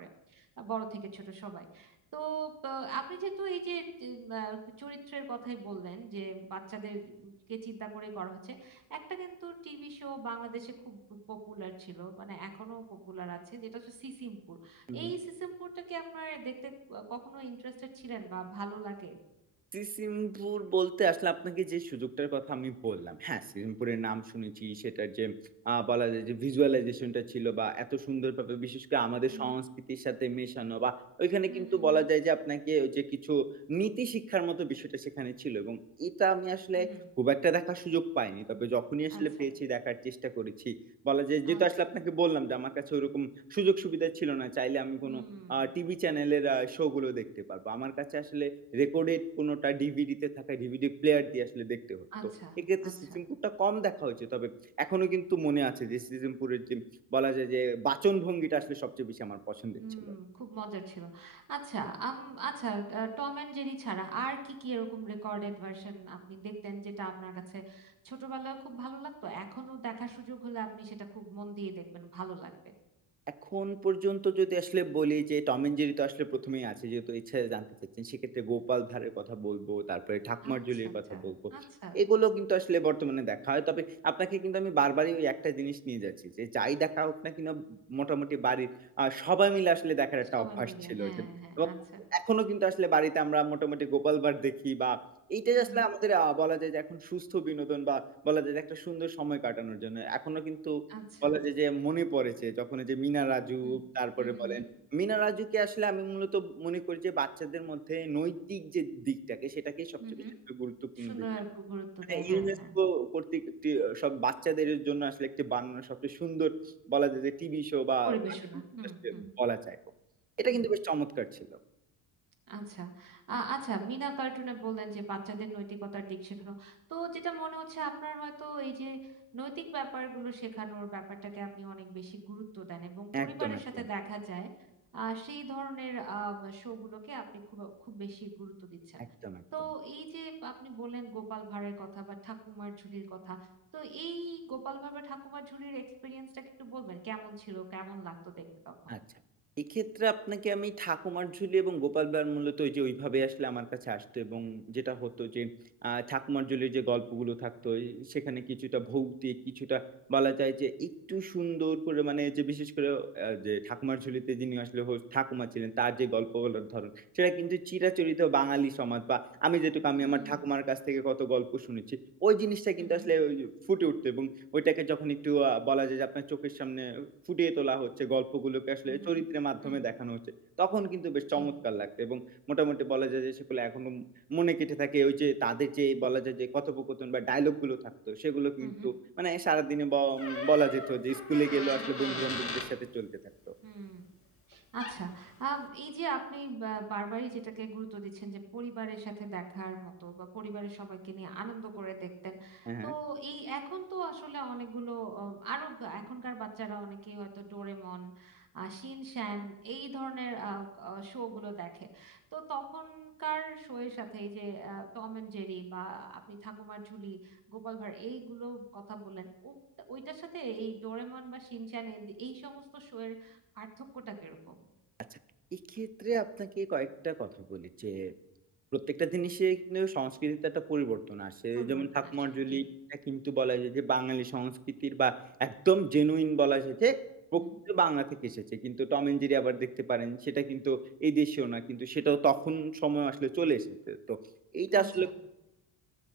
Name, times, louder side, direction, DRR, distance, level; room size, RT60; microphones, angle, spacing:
voice 1, 0.0-19.2 29.3-29.6 31.5-32.0 36.8-37.0 39.1-39.5 41.5-41.6 45.0-45.7 52.1-53.0 59.8-72.7 80.4-81.9 90.4-92.0 95.5-95.9 100.9-101.4 103.6-103.8 104.2-104.7 110.0-110.3 111.0-112.7 118.0-119.3 120.5-120.6 122.5-134.5 134.9-139.1 139.5-143.4 143.7-148.9 170.0-170.4 172.8-173.1 178.8-179.2 179.6-179.8 181.3-181.5 188.6-188.9 193.6-194.1 194.5-219.6 219.9-224.6 231.6-232.1 232.5-232.6 237.3-237.6 244.7-244.9, right 5 dB, 45° right, 5 dB, 1.8 m, -40 dB
voice 2, 19.7-25.4 25.7-30.9 31.2-36.9 37.2-40.7 41.0-45.2 45.5-52.1 52.7-54.5 54.9-56.8 57.1-60.1 73.5-77.6 78.0-81.4 81.9-88.7 89.0-91.3 91.6-91.7 92.1-95.0 95.3-100.8 101.2-104.6 104.9-111.3 112.1-116.5 116.9-118.2 119.0-119.8 120.4-121.6 133.1-133.6 139.2-139.4 148.9-149.0 149.6-155.5 155.8-159.8 160.1-180.2 180.6-182.2 182.5-184.0 184.3-187.8 188.1-193.1 202.7-202.9 225.5-228.1 228.7-232.6 232.9-234.5 234.8-235.1 235.4-237.0 237.3-244.2 244.5-245.1, right 6 dB, 20° right, 14 dB, 0.5 m, -31 dB
Door, 190.2-192.7 194.5-194.6 194.8-195.2, left 3 dB, 30° left, 2.0 m, -37 dB
17.5 x 6.9 x 4.2 m, 0.90 s
cardioid pair, 95°, 48 cm